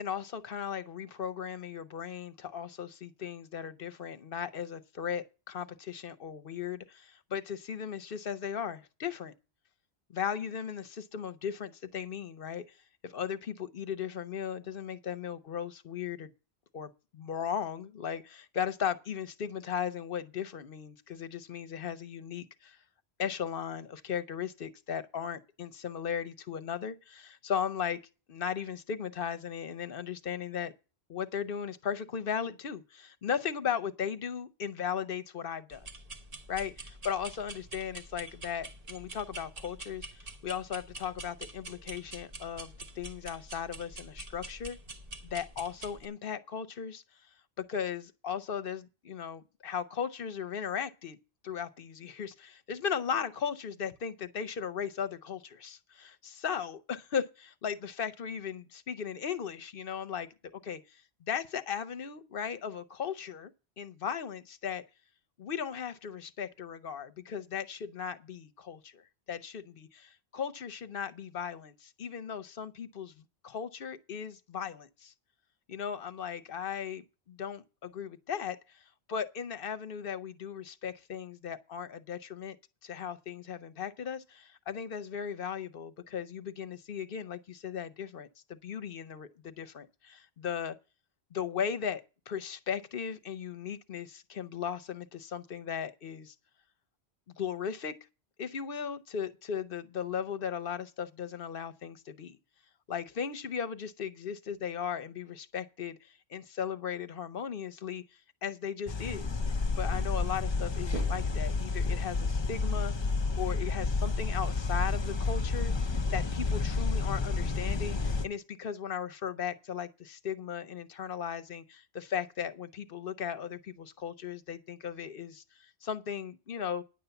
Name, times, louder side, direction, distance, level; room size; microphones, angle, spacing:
voice 1, 0.0-9.3 10.1-12.6 13.0-16.3 16.7-22.8 23.2-28.0 28.3-30.7 31.1-35.9 36.5-44.8 45.2-47.0 47.6-51.2 51.4-60.3 60.6-63.5 63.8-64.8 65.4-73.1 73.4-75.1 75.7-82.6 82.8-90.8 91.3-96.3 97.4-98.0 98.4-102.4 102.9-108.0 108.4-109.4 109.8-112.9 113.4-126.8, left 7 dB, 60° left, 0.9 m, -37 dB
sound 1, 35.7-46.1, right 2 dB, 35° right, 1.1 m, -46 dB
sound 2, 108.9-118.3, left 4 dB, 30° left, 0.6 m, -30 dB
sound 3, 110.8-111.5 113.2-113.3 115.1-115.3 116.1-116.2, left 2 dB, 85° right, 1.8 m, -39 dB
10.0 x 6.8 x 7.0 m
omnidirectional pair, 1.1 m